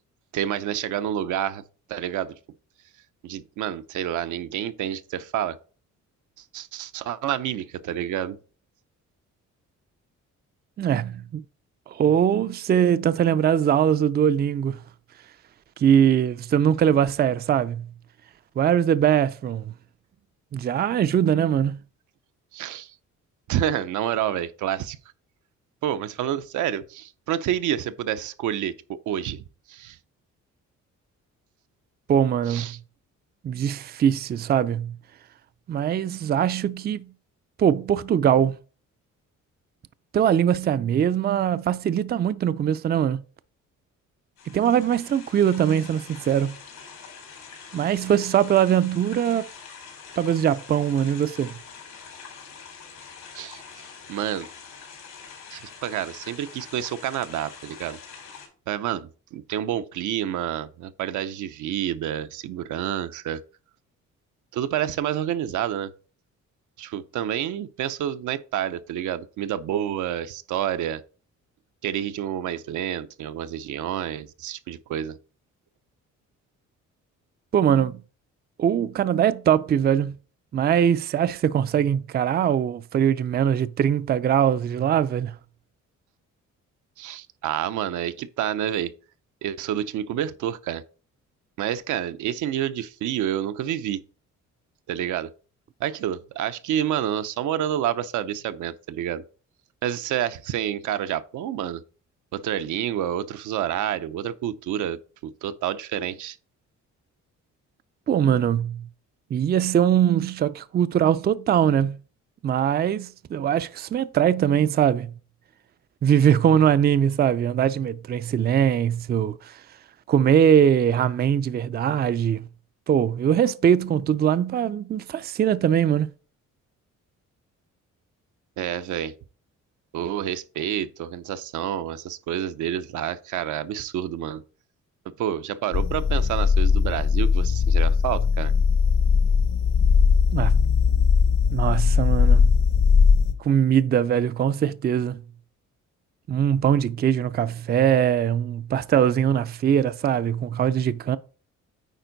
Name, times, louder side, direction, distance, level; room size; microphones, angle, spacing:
voice 1, 0.3-1.6 1.9-2.3 3.2-5.6 6.5-8.4 22.5-22.9 23.5-25.0 25.8-29.4 29.7-30.0 32.5-32.8 53.3-53.6 54.1-54.5 55.5-58.0 58.7-63.4 64.5-65.9 66.8-71.0 71.8-75.2 87.0-88.9 89.4-90.8 91.6-94.0 94.9-95.3 95.8-99.2 99.8-101.8 102.3-106.4 128.6-129.1 129.9-134.4 135.1-138.5, right 11 dB, 80° right, 0.7 m, -28 dB
voice 2, 10.8-11.4 11.9-14.8 15.8-17.9 18.6-19.7 20.5-21.8 32.1-32.7 33.4-35.0 35.7-37.1 37.6-38.6 40.1-43.2 44.5-46.5 47.7-49.5 50.2-51.5 77.5-78.0 78.6-80.1 80.5-85.3 108.1-108.9 109.3-112.0 112.4-115.1 116.0-119.6 120.1-122.5 122.9-126.1 140.3-140.6 141.5-142.5 143.4-145.2 146.3-151.2, right 9 dB, 35° right, 0.4 m, -21 dB
sound 1, 44.4-58.5, left 6 dB, 85° left, 4.0 m, -44 dB
sound 2, 135.7-143.3, left 5 dB, 65° left, 1.3 m, -19 dB
9.1 x 4.4 x 4.0 m
cardioid pair, 90°, 30 cm